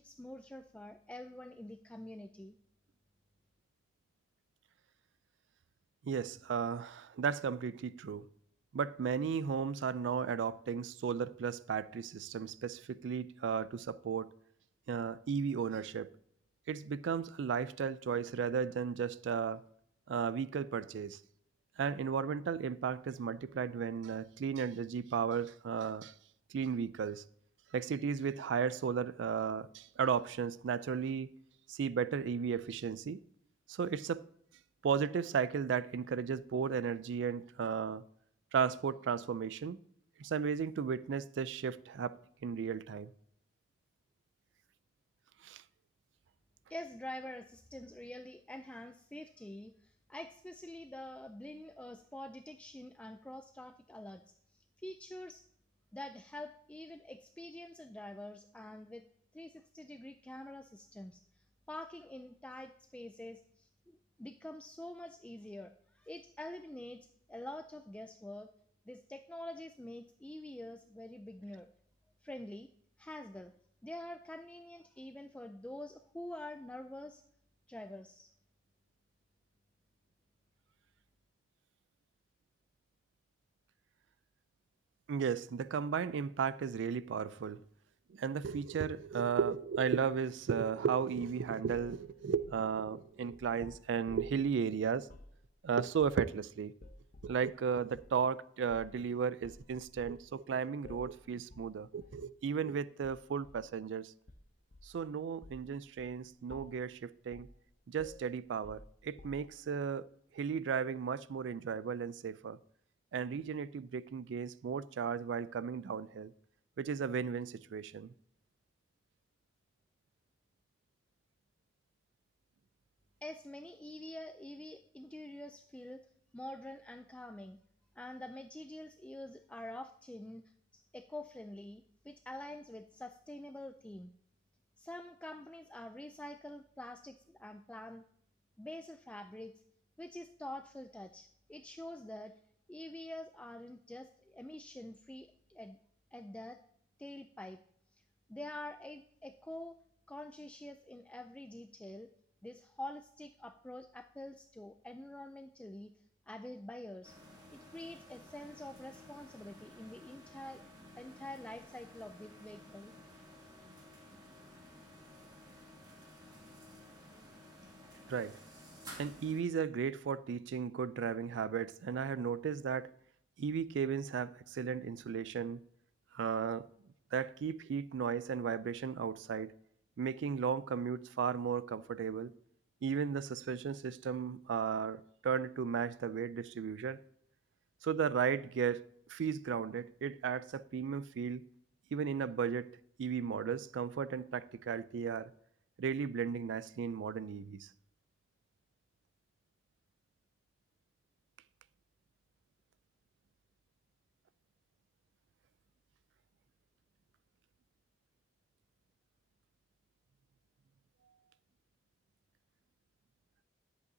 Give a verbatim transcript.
smoother for everyone in the community. Yes, uh, that's completely true. But many homes are now adopting solar plus battery systems specifically uh, to support uh, E V ownership. It becomes a lifestyle choice rather than just a, a vehicle purchase. And environmental impact is multiplied when uh, clean energy power uh, clean vehicles. Like cities with higher solar uh, adoptions naturally see better E V efficiency. So it's a positive cycle that encourages both energy and uh, transport transformation. It's amazing to witness this shift happening in real time. Yes, driver assistance really enhance safety, especially the blind uh, spot detection and cross traffic alerts. Features that help even experienced drivers and with three hundred sixty degree camera systems. Parking in tight spaces becomes so much easier. It eliminates a lot of guesswork. This technology makes E Vs very beginner friendly as well. They are convenient even for those who are nervous drivers. Yes, the combined impact is really powerful. And the feature uh, I love is uh, how E V handle uh, inclines and hilly areas uh, so effortlessly. Like uh, the torque uh, deliver is instant, so climbing roads feels smoother, even with uh, full passengers. So no engine strains, no gear shifting, just steady power. It makes uh, hilly driving much more enjoyable and safer, and regenerative braking gains more charge while coming downhill, which is a win-win situation. As many E V, E V interiors feel modern and calming, and the materials used are often eco-friendly, which aligns with sustainable theme. Some companies are recycled plastics and plant-based fabrics, which is thoughtful touch. It shows that E Vs aren't just emission-free at, at the tailpipe. They are e- eco-conscious in every detail. This holistic approach appeals to environmentally aware buyers. It creates a sense of responsibility in the entire entire life cycle of the vehicle. Right. And E Vs are great for teaching good driving habits, and I have noticed that E V cabins have excellent insulation uh, that keep heat, noise, and vibration outside, making long commutes far more comfortable. Even the suspension system are turned to match the weight distribution, so the right gear feels grounded. It adds a premium feel even in a budget E V models. Comfort and practicality are really blending nicely in modern E Vs.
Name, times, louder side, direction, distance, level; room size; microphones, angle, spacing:
voice 1, 0.0-2.6 46.7-55.4 55.9-59.0 59.3-68.5 68.9-71.7 72.2-72.7 73.0-73.5 73.8-77.2 77.7-78.3 123.2-126.0 126.3-127.6 128.0-130.4 130.7-134.1 134.8-138.0 138.6-139.5 140.0-142.3 142.7-145.8 146.1-146.6 147.0-147.6 147.9-148.0 148.3-149.8 150.1-152.1 152.4-155.9 156.3-157.2 157.5-160.6 160.9-162.9, left 1 dB, 5° left, 0.3 m, -47 dB
voice 2, 6.0-8.3 8.7-14.3 14.9-16.1 16.7-19.6 20.1-21.2 21.8-26.1 26.5-27.2 27.7-31.3 31.7-33.2 33.7-34.2 34.8-38.0 38.5-39.8 40.2-43.1 45.4-45.6 85.1-87.6 88.1-95.1 95.6-96.7 97.2-104.1 104.8-107.5 107.9-110.1 110.3-112.6 113.1-116.3 116.8-118.1 168.1-168.4 169.0-172.9 173.4-175.6 176.1-176.7 177.1-179.5 180.0-182.3 182.8-187.0 187.8-188.8 189.1-191.4 191.9-192.7 193.0-195.3 195.8-197.7, right 6 dB, 80° right, 0.3 m, -35 dB
sound 1, 91.7-94.5 95.0-95.3 96.0-96.4 96.8-97.4 97.9-98.1 98.7-99.0 99.4-100.2 100.8-101.2 101.5-101.7 102.0-102.2 103.0-103.7 104.3-105.0 105.4-105.7 106.0-106.2 106.5-106.9 107.3-107.6 108.0-109.7, left 2 dB, 45° left, 0.8 m, -54 dB
sound 2, 157.0-169.4, equal, 20° right, 2.1 m, -55 dB
10.5 x 8.0 x 2.7 m
head